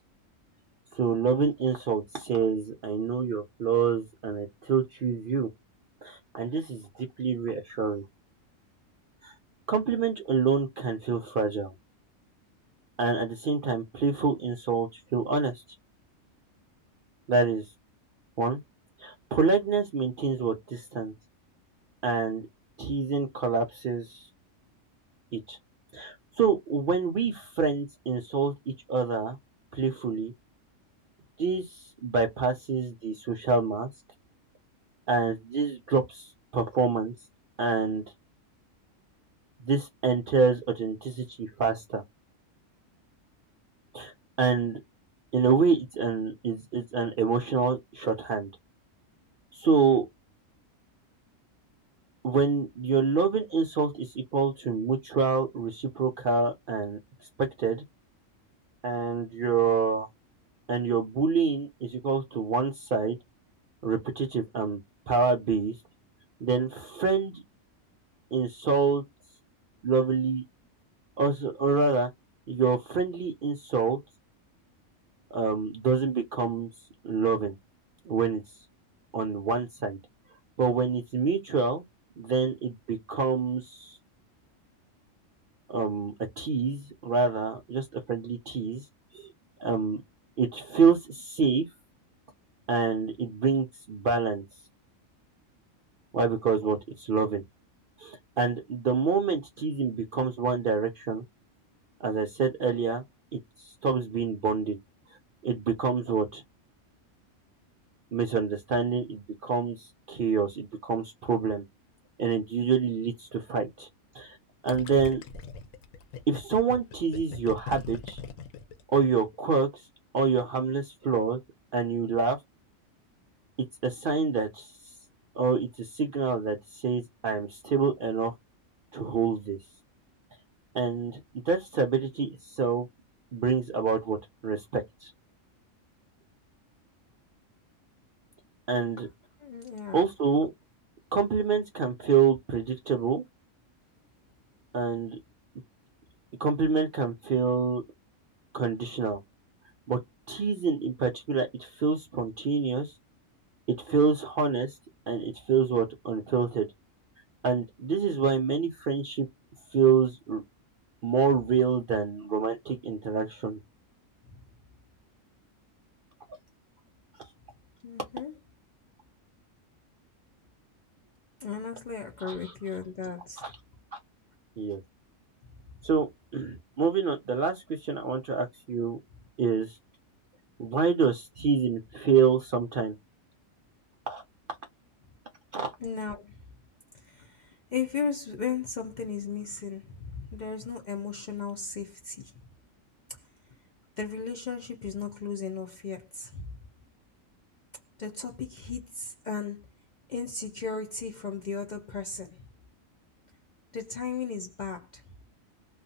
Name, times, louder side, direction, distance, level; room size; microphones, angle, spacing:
voice 1, 0.9-5.5 6.0-8.0 9.2-9.3 9.7-11.7 13.0-15.6 17.3-17.7 18.4-18.6 19.0-21.1 22.0-22.5 22.8-24.3 25.3-25.6 25.9-28.5 28.9-29.4 29.7-30.3 31.4-33.9 35.1-37.1 37.6-38.0 39.6-42.0 43.9-44.1 44.4-44.8 45.3-48.5 49.5-50.1 52.2-57.0 57.4-57.8 58.8-60.1 60.7-63.2 63.8-64.8 65.1-65.8 66.4-67.4 68.3-69.0 69.8-70.4 71.2-72.1 72.5-74.0 75.3-76.7 77.0-77.5 78.1-78.4 79.1-80.0 80.6-81.8 82.2-84.0 85.7-88.8 89.1-89.3 89.6-90.0 90.4-91.7 92.7-94.4 96.1-97.4 98.0-101.2 102.0-103.0 103.6-104.8 105.4-106.4 108.1-111.6 112.2-113.9 114.1-114.4 114.6-115.2 116.3-118.2 118.9-119.8 120.1-121.4 121.7-122.4 123.8-124.7 125.4-128.3 128.9-129.6 130.7-131.2 131.5-132.9 133.3-134.2 134.4-135.1 138.7-139.1 139.9-140.5 141.1-143.2 144.7-145.2 146.4-147.8 148.5-149.2 149.9-150.0 150.3-152.9 153.7-154.8 155.1-156.7 157.4-159.3 159.7-160.4 161.0-163.6 172.2-172.5 173.4-173.5 173.9-174.0 174.6-174.8 175.8-179.0 179.4-179.8 180.6-182.9 184.1-184.2 185.5-185.7, right 5 dB, 65° right, 0.5 m, -27 dB
Gurgling, 114.7-119.4, left 5 dB, 90° left, 1.0 m, -40 dB
voice 2, 139.4-140.0 167.8-168.3 171.4-173.4 185.8-186.3 187.0-192.3 194.0-196.5 198.0-199.6 200.1-202.4 203.7-205.0, left 6 dB, 55° left, 0.5 m, -35 dB
2.5 x 2.3 x 2.5 m
omnidirectional pair, 1.4 m